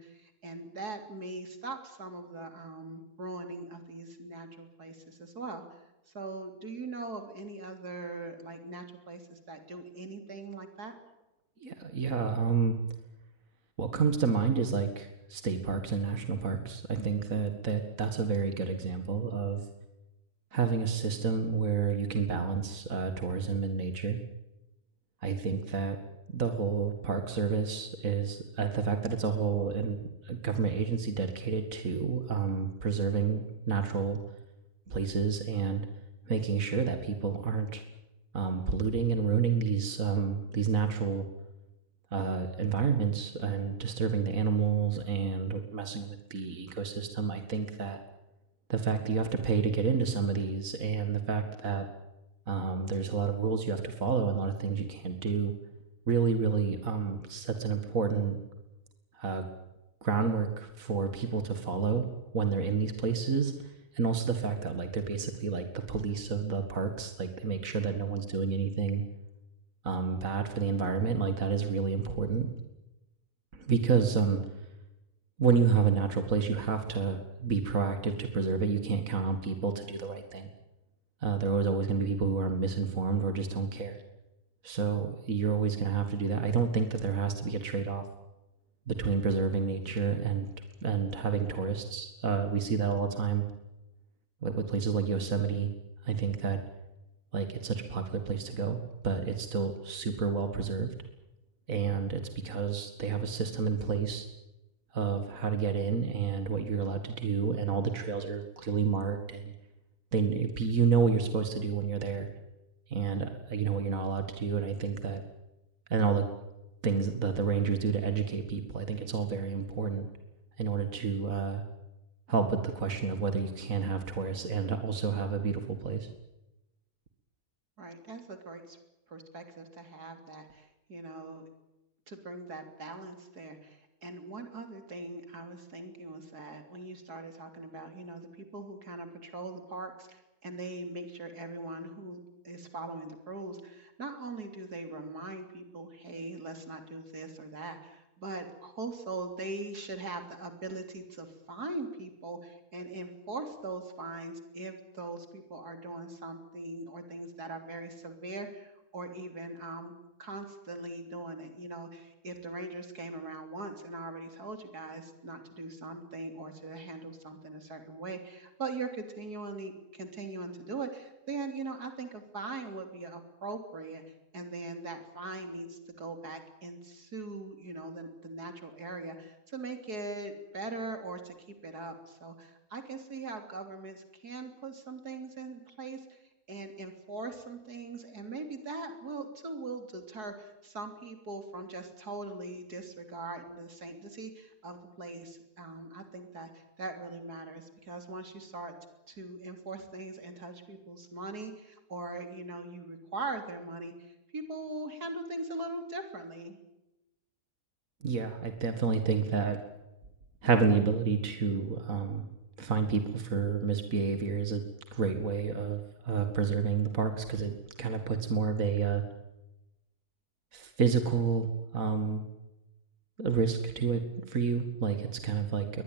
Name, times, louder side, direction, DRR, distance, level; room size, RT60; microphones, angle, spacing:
voice 1, 0.0-11.0 127.8-128.8 129.1-131.5 132.1-142.2 142.4-159.9 160.2-174.0 174.3-186.2 186.5-198.7 199.1-206.6, right 3 dB, 80° right, 7 dB, 3.9 m, -41 dB
voice 2, 11.6-12.7 13.8-19.7 20.5-24.2 25.2-26.0 26.3-34.2 34.9-35.9 36.3-37.8 38.3-41.3 42.1-48.0 48.7-51.9 52.5-55.5 56.1-58.4 59.1-59.5 60.0-62.0 62.3-69.0 69.8-72.5 73.5-74.7 75.4-80.5 81.2-84.0 84.6-88.0 88.9-90.5 90.8-93.4 94.4-95.7 96.0-96.6 97.3-98.8 99.0-100.9 101.7-104.3 104.9-109.5 110.1-112.3 112.9-115.2 115.9-116.2 116.8-120.1 120.6-121.6 122.3-126.1 208.0-209.6 210.4-212.3 212.6-214.6 214.9-219.0 220.5-222.2 223.2-225.8, right 5 dB, 60° right, 7 dB, 2.4 m, -30 dB
23.5 x 20.0 x 9.1 m, 0.94 s
omnidirectional pair, 1.7 m